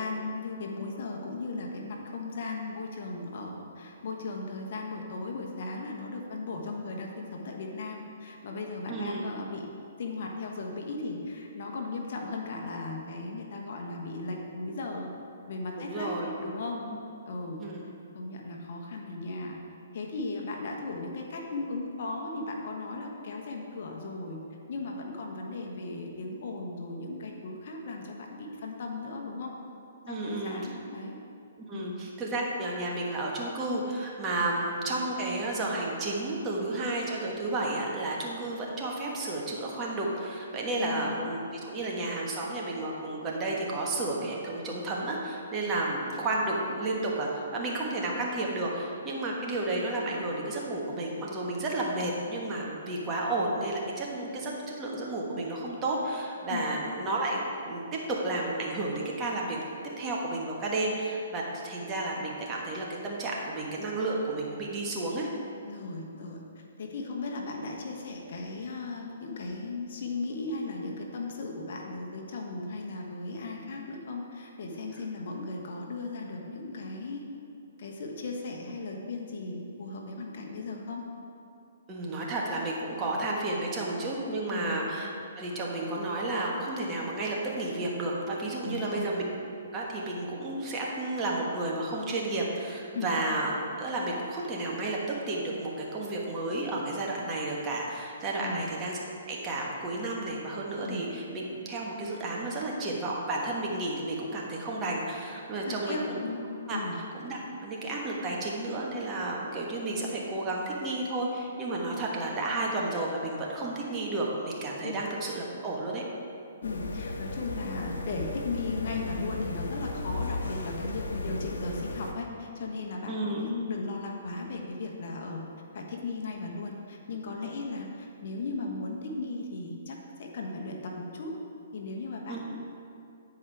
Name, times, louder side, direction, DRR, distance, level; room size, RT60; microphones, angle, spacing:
voice 1, 0.0-9.7 10.0-15.1 15.5-16.8 17.3-17.7 18.1-19.6 19.9-29.5 30.1-31.1 31.7-31.9 34.4-34.5 40.8-41.1 45.7-45.8 56.5-56.7 65.6-66.4 66.8-77.3 77.8-81.0 84.5-84.8 88.6-89.1 92.9-93.1 98.4-98.6 100.8-101.0 105.5-106.4 106.7-107.0 114.8-115.0 116.6-125.5 125.7-131.4 131.7-132.5, left 3 dB, 60° left, 1 dB, 1.1 m, -36 dB
voice 2, 8.9-9.3 15.8-16.3 17.6-17.9 30.0-30.6 31.7-59.6 60.0-65.3 81.9-85.1 85.4-89.3 89.7-93.5 93.8-95.0 95.3-99.0 99.3-106.2 106.7-106.8 107.1-116.0 123.1-123.4 132.3-132.4, right 2 dB, 20° right, -3 dB, 1.3 m, -32 dB
sound 1, 116.6-122.1, left 2 dB, 80° left, 0.8 m, -35 dB
9.7 x 4.8 x 4.7 m, 2.6 s
hypercardioid pair, 140°, 0 cm